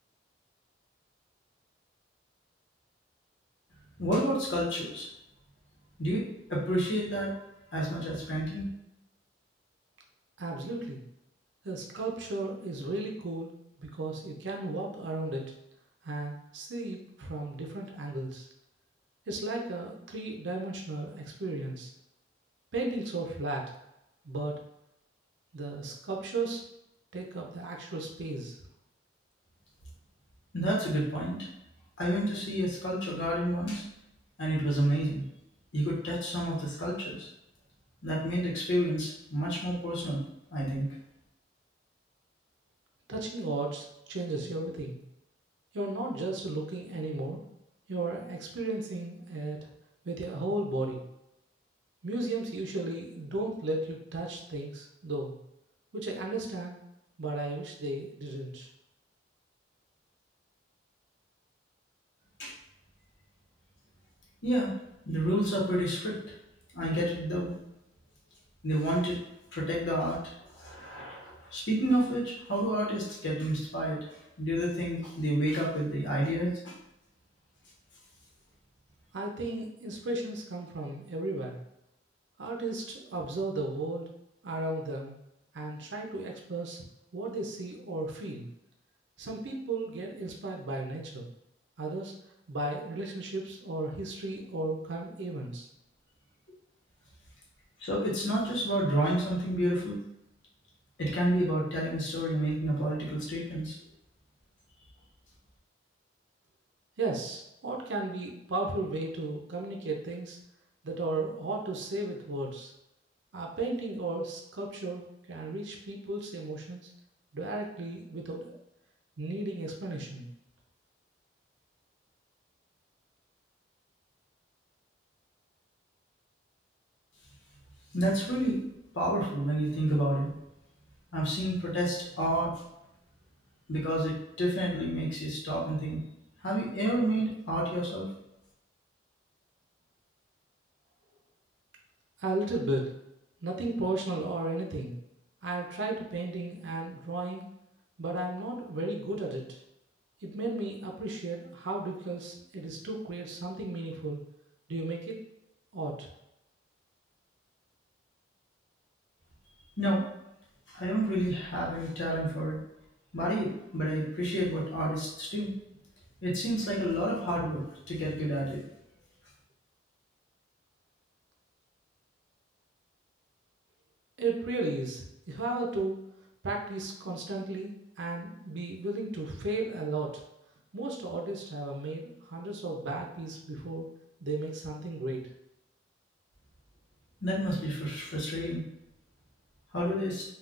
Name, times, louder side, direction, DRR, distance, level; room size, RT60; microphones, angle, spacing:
voice 1, 4.0-5.1 6.0-6.2 6.5-7.3 7.7-8.6 30.5-31.5 32.0-33.8 34.4-35.2 35.7-37.3 38.0-40.2 40.5-40.9 62.4-62.5 64.4-64.7 65.1-66.2 66.7-67.5 68.6-69.2 69.5-74.0 74.4-76.7 97.8-100.0 101.0-103.8 127.9-128.6 128.9-130.3 131.1-132.6 133.7-136.0 136.4-138.1 159.8-160.0 160.7-162.6 163.1-165.5 166.2-168.6 187.2-188.6 189.7-190.2, right 1 dB, 90° left, -4 dB, 1.0 m, -30 dB
voice 2, 10.4-11.0 11.6-13.5 13.8-15.4 16.0-18.5 19.3-21.9 22.7-23.6 24.2-24.5 25.5-26.6 27.1-28.6 43.1-45.0 45.7-47.4 47.9-49.6 50.0-51.0 52.0-55.4 55.9-56.7 57.2-58.7 79.1-81.6 82.4-84.1 84.4-85.1 85.5-86.8 87.1-88.5 89.2-91.3 91.8-92.1 92.5-95.7 107.0-110.4 110.8-112.7 113.3-116.9 117.3-118.6 119.2-120.3 142.2-142.9 143.4-145.0 145.4-147.4 148.0-149.6 150.2-154.2 154.7-155.2 155.7-156.1 174.2-176.0 176.4-180.2 180.7-183.9 184.2-185.2, right 2 dB, 80° right, 0 dB, 0.5 m, -35 dB
3.6 x 2.3 x 2.4 m, 0.85 s
head